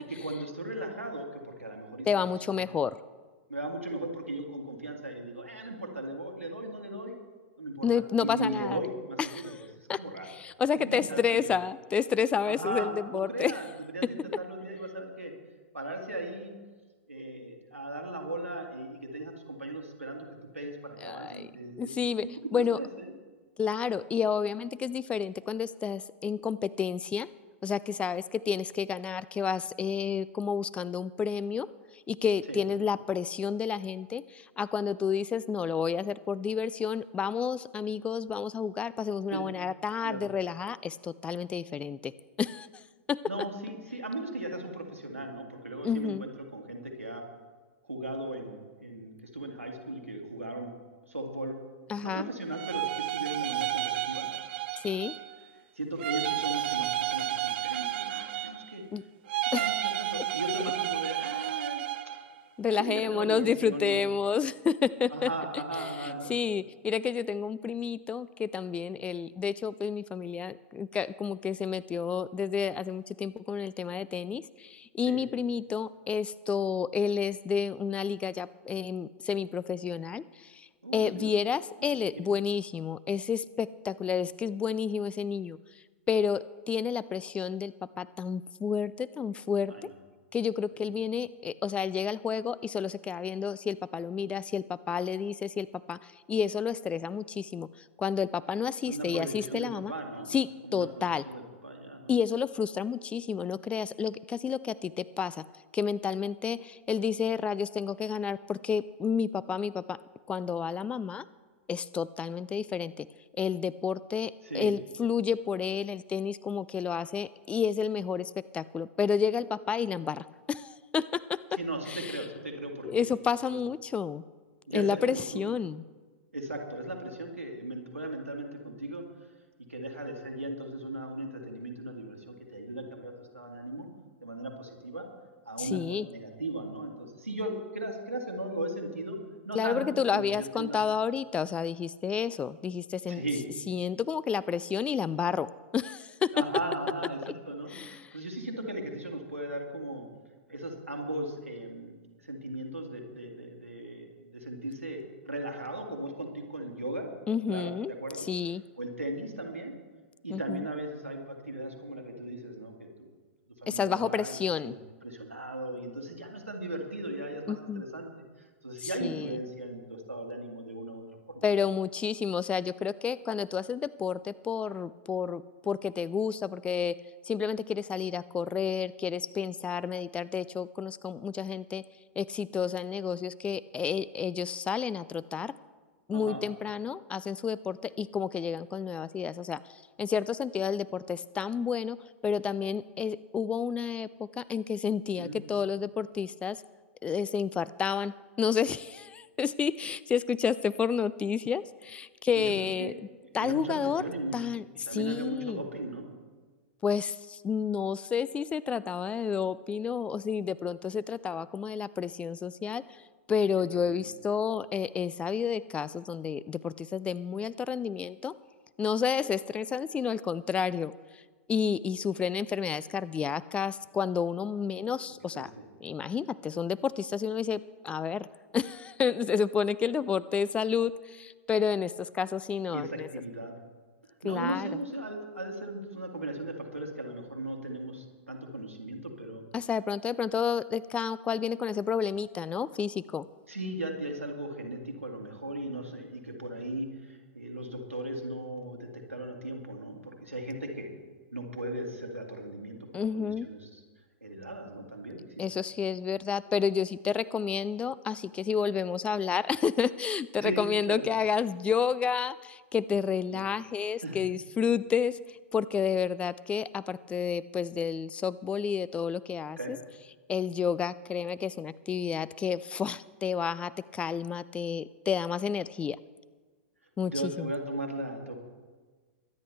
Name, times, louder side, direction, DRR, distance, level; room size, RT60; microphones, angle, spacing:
voice 1, 0.1-2.1 2.5-2.8 3.5-7.1 7.6-7.9 8.2-10.3 10.7-11.6 12.5-13.0 13.3-15.3 15.7-16.5 17.1-20.3 20.5-21.9 22.2-23.1 32.5-32.6 39.3-39.4 40.0-40.3 43.2-47.2 47.8-50.7 51.1-51.6 52.0-54.3 55.8-58.8 59.3-61.8 62.6-64.0 65.1-66.3 75.1-75.2 80.8-81.3 89.7-89.9 90.7-90.8 98.9-100.3 100.6-100.9 101.3-102.1 114.4-114.7 121.5-123.1 123.5-123.6 124.7-125.5 126.3-129.0 129.7-133.9 134.2-135.1 135.5-139.2 139.4-139.8 140.1-140.8 143.1-143.4 146.3-150.1 150.5-152.0 152.2-157.1 157.5-158.2 158.8-159.7 160.2-163.1 163.6-164.4 164.6-164.8 165.0-168.1 168.6-171.5 186.1-186.4 195.2-195.4 202.4-202.5 202.8-202.9 203.4-204.4 204.8-206.1 213.7-214.0 225.3-225.4 232.7-233.6 234.2-239.4 243.5-250.9 251.3-253.8 254.2-255.6 260.4-261.0 263.3-263.4 264.0-264.2 269.6-269.7 277.0-278.3, right 1 dB, 85° right, 1 dB, 2.1 m, -37 dB
voice 2, 2.1-2.9 7.8-8.8 9.2-13.5 21.0-21.5 21.8-22.8 23.6-27.3 27.6-31.7 31.9-42.1 42.4-42.7 43.1-43.2 45.8-46.2 51.9-52.3 54.7-55.1 58.9-59.0 59.5-59.7 62.6-65.3 65.7-85.6 86.1-89.9 90.3-97.7 98.0-99.9 100.3-101.3 102.1-105.4 105.7-110.0 110.3-111.2 111.7-113.1 113.4-121.4 121.9-122.2 122.8-124.2 124.7-125.8 135.6-136.1 139.5-143.2 143.7-145.5 145.7-146.4 147.7-148.1 157.3-157.9 158.2-158.6 160.3-160.7 163.7-164.8 167.5-167.8 168.8-169.3 171.4-176.9 177.2-181.8 182.2-185.5 186.1-192.0 192.2-196.6 197.0-202.9 203.3-204.0 204.3-205.6 206.8-213.0 213.3-218.3 218.8-220.9 221.5-225.5 225.8-228.3 228.5-233.1 234.2-234.8 239.5-243.3 252.9-253.5 255.4-269.6 270.3-276.0 277.0-277.5, left 7 dB, 15° left, 19 dB, 0.3 m, -30 dB
sound 1, 52.5-55.4 56.0-58.8 59.3-62.2, right 14 dB, 50° right, 0.9 m, -32 dB
23.0 x 10.0 x 3.4 m, 1.4 s
figure-of-eight pair, 95°, 7 cm